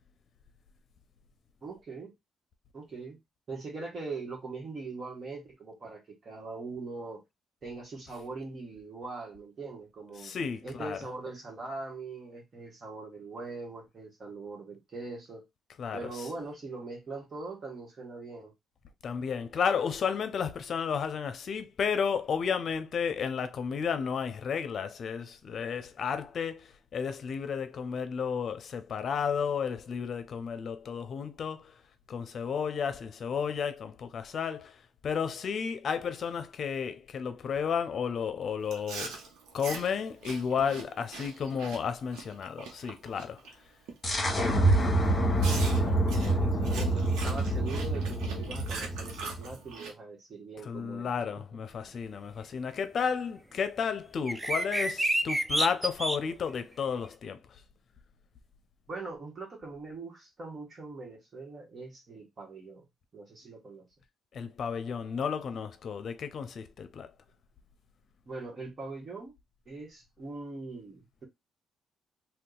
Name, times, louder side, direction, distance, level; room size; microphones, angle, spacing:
voice 1, 1.6-2.1 2.7-3.2 3.5-7.2 7.6-10.3 10.6-15.5 15.9-18.5 45.2-51.1 58.9-62.8 63.1-63.9 68.3-69.3 69.7-71.3, right 3 dB, 45° right, 1.3 m, -42 dB
voice 2, 10.2-11.0 15.8-16.3 19.0-31.8 32.1-39.2 39.5-43.4 50.6-57.4 64.3-67.1, left 6 dB, 55° left, 0.6 m, -32 dB
Chewing mastication, 38.7-43.5 43.9-44.2 44.7-44.8 45.4-49.9, right 4 dB, 85° right, 0.9 m, -42 dB
sound 1, 44.0-49.5, right 1 dB, 25° left, 1.3 m, -27 dB
sound 2, 54.3-56.2, right 1 dB, 10° right, 0.5 m, -28 dB
2.8 x 2.3 x 3.8 m
cardioid pair, 90°, 0 cm